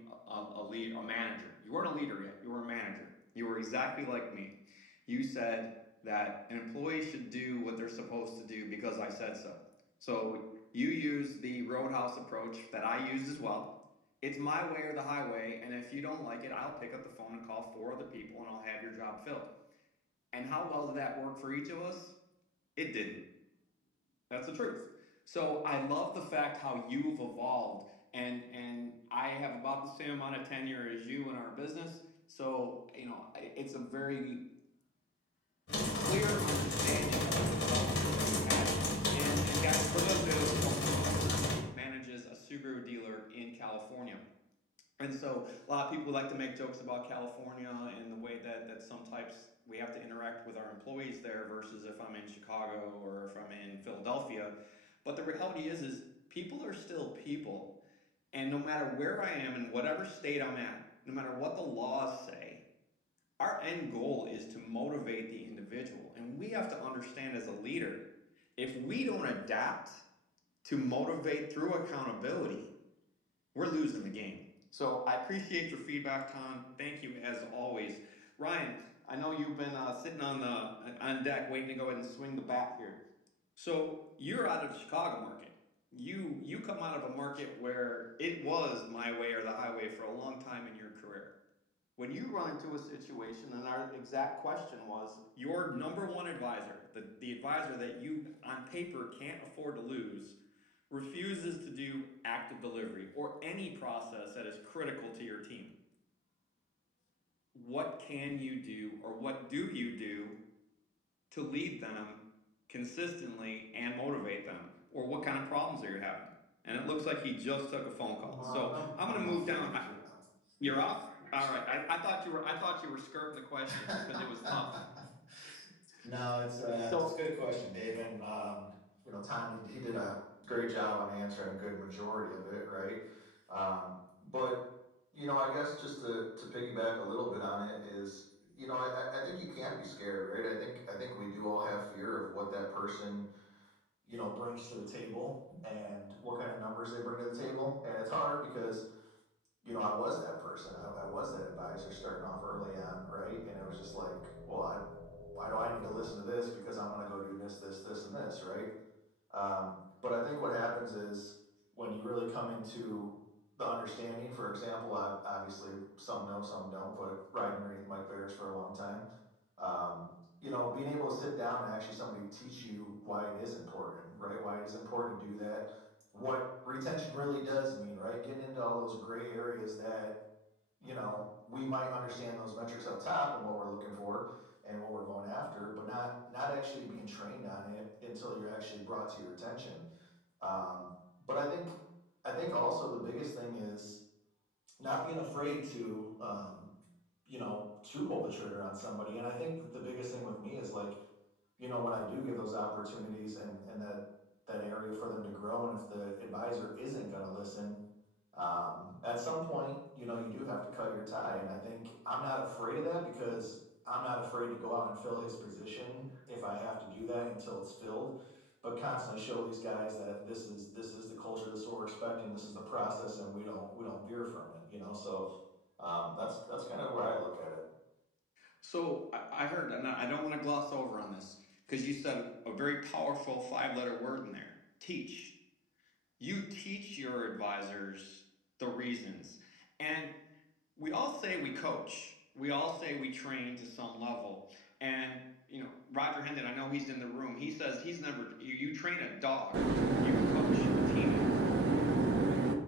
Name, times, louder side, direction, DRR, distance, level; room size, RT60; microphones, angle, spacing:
voice 1, 0.0-3.1 3.4-5.7 6.0-9.6 10.0-10.4 10.7-13.6 14.2-19.5 20.3-22.1 22.8-23.2 24.3-24.8 25.3-27.8 28.1-32.0 32.3-34.4 35.9-44.2 45.0-56.0 56.3-57.6 58.3-60.8 61.1-62.6 63.4-68.0 68.6-70.0 70.6-72.7 73.5-74.4 74.7-78.8 79.1-83.0 83.6-85.5 85.9-91.3 92.0-100.3 100.9-105.7 107.5-110.3 111.3-112.2 112.7-116.3 116.6-118.7 119.0-119.8 120.6-121.0 121.3-124.7 125.9-126.1 126.9-127.1 228.4-231.4 231.7-234.5 234.8-235.3 236.2-238.2 238.6-240.1 240.8-245.2 245.5-249.6 250.0-250.7 250.9-251.2, left 3 dB, 40° left, 3 dB, 0.3 m, -39 dB
sound 1, 35.7-41.6, left 1 dB, 90° left, 0.7 m, -33 dB
voice 2, 118.2-119.9 120.6-120.7 123.6-124.6 125.3-125.7 126.0-128.8 129.0-130.2 130.5-134.6 135.1-143.6 144.1-149.1 149.6-154.2 154.5-154.8 155.3-158.7 159.3-159.7 160.0-161.3 161.8-163.1 163.6-169.0 169.6-170.1 170.4-175.8 176.1-180.1 180.8-184.4 184.6-189.9 190.4-190.9 191.3-191.7 192.2-194.0 194.8-196.7 197.3-200.9 201.6-204.0 204.5-207.7 208.3-213.6 213.8-218.3 218.6-225.3 225.8-227.6, equal, 40° right, -6 dB, 1.3 m, -40 dB
sound 2, 150.6-156.1, left 2 dB, 80° right, 1.3 m, -51 dB
voice 3, 249.5-252.5, right 2 dB, 65° right, 4 dB, 0.4 m, -30 dB
2.6 x 2.1 x 3.7 m, 0.82 s
head